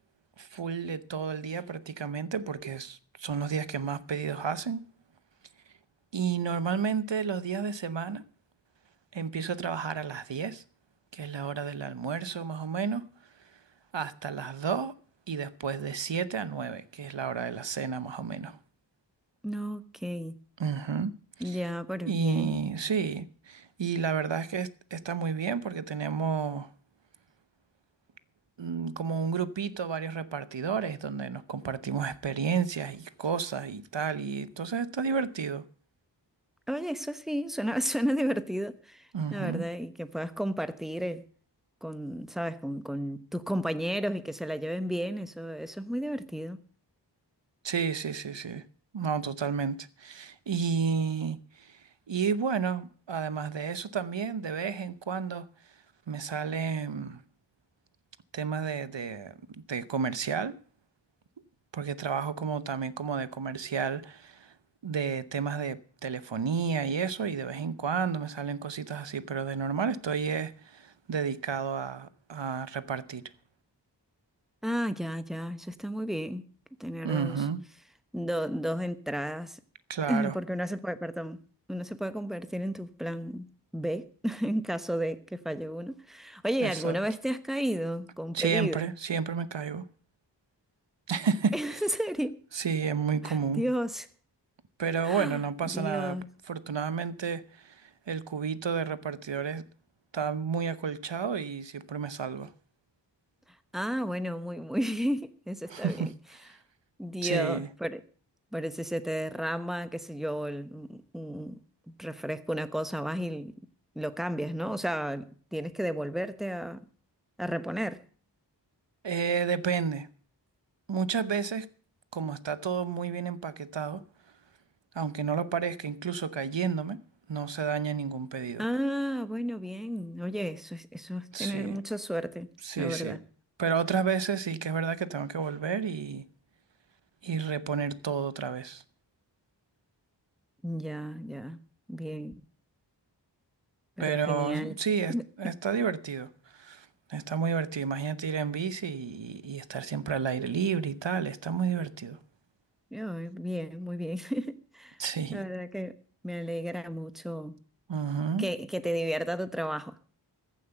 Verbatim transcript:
full de todo el día prácticamente porque es- son los días que más pedidos hacen. Y normalmente los días de semana empiezo a trabajar a las diez, que es la hora del almuerzo más o menos, hasta las dos y después de siete a nueve, que es la hora de la cena más o menos. No, ok. Ujú. Ya, pero bien. Y sí, y la verdad es que es- está muy bien porque tenemos mm, como un grupito, varios repartidores, donde nos compartimos experiencias y cosas y tal, y entonces está divertido. Oye, eso sí, suena, suena divertido, la Ujú. verdad, y que puedas compartir eh, con, ¿sabes? Con, con tus compañeros y que se la lleven bien, eso, eso es muy divertido. Sí, sí, sí, sí. No, totalmente. Y, y bueno, además de eso también, de vez en cuando me salen temas de, de, de comercial, porque trabajo como también como de comercial de temas de telefonía y eso, y de vez en cuando me salen cositas así, pero de normal estoy eh, dedicado a, a repartir. Ah, ya, ya, eso está muy bien, que tener dos, Ujú. do- dos entradas, Claro, porque uno se puede, perdón, uno se puede convertir en tu plan B en caso de que falle uno. Oye, ¿alguna exacto. vez te has caído con pedido? Siempre, siempre me caigo. ¿En serio? Sí, es muy común. Dios, Pero bueno, no pasa nada. Dios. Afortunadamente el cubito de repartidores está muy acolchado y siempre me salva. Ah, bueno, muy, muy bien, eso está bien. Dios, Sí, pero, pero si se te derrama, qué sé yo, el- un, un refresco, una cosa, vas y lo cambias, ¿no? O sea, tienes que devolverte a, a reponer. eh, depende. Muchas veces, como está todo muy bien empaquetado, aunque no lo parezca, incluso cayéndome, no se daña ningún pedido. Ah, bueno, bien. Oye, eso es, eso es tener Sí, mucha suerte, la sí, sí. verdad. Pero otras veces sí que es verdad que tengo que volver y, y reponer todo otra vez. Ya, ya, bien, pero Pero genial. sí, es- está divertido. Está muy divertido. Imagínate ir en bici y, y estar siempre al aire libre y tal. Está muy divertido. Ay, bien, muy bien. La Sí. verdad que me alegra mucho Ujú. que, que te divierta tu trabajo.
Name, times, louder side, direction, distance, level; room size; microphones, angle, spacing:
voice 1, 0.4-4.8 6.1-8.2 9.1-10.6 11.1-13.0 13.9-14.9 15.3-18.6 20.6-21.1 21.4-21.6 22.0-26.7 28.6-35.6 39.1-39.6 47.6-48.6 48.9-51.8 52.1-55.5 56.1-57.2 58.3-59.3 59.7-60.6 61.7-64.5 64.8-73.2 77.0-77.6 79.9-80.3 86.6-87.0 88.3-89.8 91.1-91.5 92.5-93.6 94.8-96.2 96.5-99.6 100.1-102.5 105.7-106.1 107.2-107.7 119.0-120.1 120.9-121.7 122.1-124.0 124.9-127.0 127.3-128.6 131.3-131.8 132.6-133.2 133.6-136.2 137.2-138.8 144.0-152.2 155.0-155.4 157.9-158.5, right 6 dB, 80° right, 0.9 m, -31 dB
voice 2, 19.4-20.4 21.4-22.6 36.7-41.2 41.8-46.6 74.6-76.5 76.8-77.4 78.1-79.6 80.1-81.4 81.7-83.5 83.7-88.9 91.5-92.4 93.2-94.1 95.0-95.4 95.7-96.3 103.7-106.0 107.0-108.0 108.5-111.6 111.9-113.5 113.9-116.8 117.4-118.0 128.6-132.5 132.8-133.2 140.6-141.6 141.9-142.4 144.0-144.7 145.1-145.2 152.9-155.0 155.3-155.9 156.2-157.6 158.4-160.2, equal, ahead, 1.1 m, -33 dB
14.5 x 7.5 x 7.9 m
wide cardioid pair, 65°, 43 cm